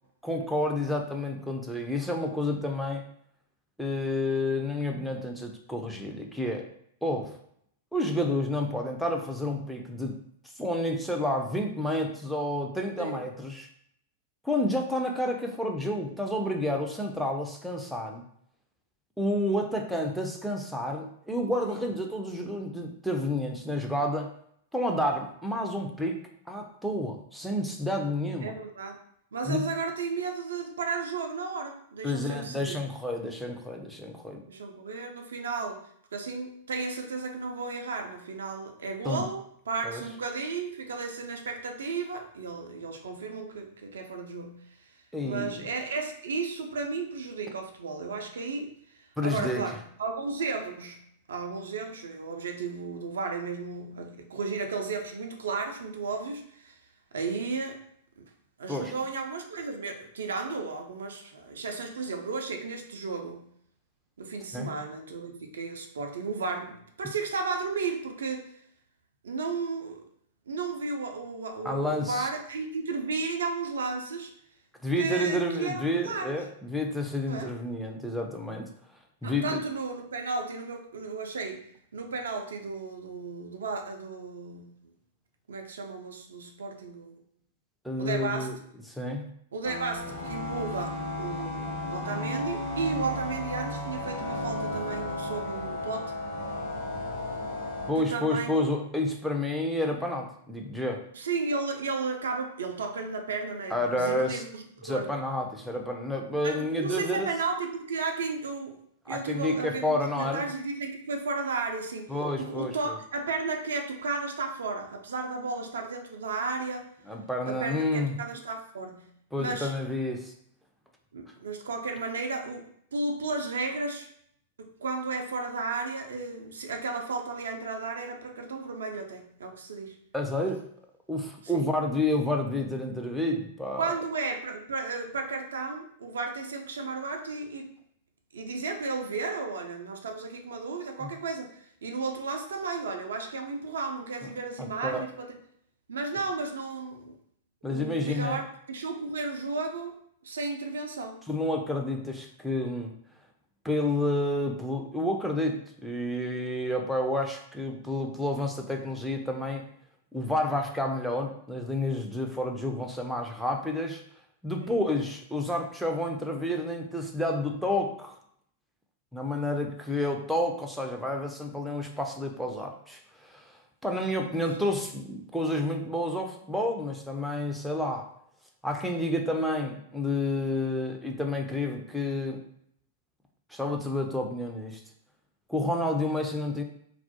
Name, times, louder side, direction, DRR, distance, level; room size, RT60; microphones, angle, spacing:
voice 1, 0.2-3.1 3.8-6.7 7.0-7.4 7.9-10.2 10.6-13.7 14.4-18.2 19.2-24.3 24.7-26.2 26.5-28.5 29.4-29.6 32.0-34.4 39.0-39.2 39.8-40.0 45.1-45.6 49.2-49.6 58.7-58.9 64.5-64.7 71.6-72.3 74.8-78.7 79.2-79.6 87.8-88.6 88.9-89.2 97.9-101.0 103.7-104.4 104.8-107.3 109.1-110.4 112.1-112.7 117.1-118.1 119.3-120.3 130.1-130.7 131.1-133.9 141.0-141.1 144.6-145.1 147.6-148.4 151.3-152.9 153.6-159.6 160.1-164.0 164.4-168.1 169.1-178.1 178.6-182.4 183.5-184.8 185.5-186.6, left 1 dB, ahead, 1 dB, 0.4 m, -30 dB
voice 2, 28.4-29.0 29.3-32.8 34.5-44.6 45.2-48.7 49.0-51.0 51.3-56.8 57.1-57.8 58.2-58.3 58.6-63.5 64.2-68.5 69.2-70.0 70.5-74.3 75.0-75.7 76.0-76.4 77.3-77.5 79.2-81.6 81.9-84.7 85.5-87.2 88.0-88.5 89.5-96.1 98.0-98.6 101.1-105.1 106.4-108.8 109.1-116.9 117.5-119.1 119.4-119.8 121.1-124.1 124.6-130.0 131.5-131.7 133.8-137.7 138.3-145.3 145.9-147.2 147.7-149.9 150.2-151.2 164.6-164.8, right 4 dB, 70° right, 4 dB, 0.3 m, -34 dB
sound 1, 89.6-97.9, left 2 dB, 40° left, 0.9 m, -34 dB
2.3 x 2.0 x 2.7 m, 0.66 s
figure-of-eight pair, 100°, 0 cm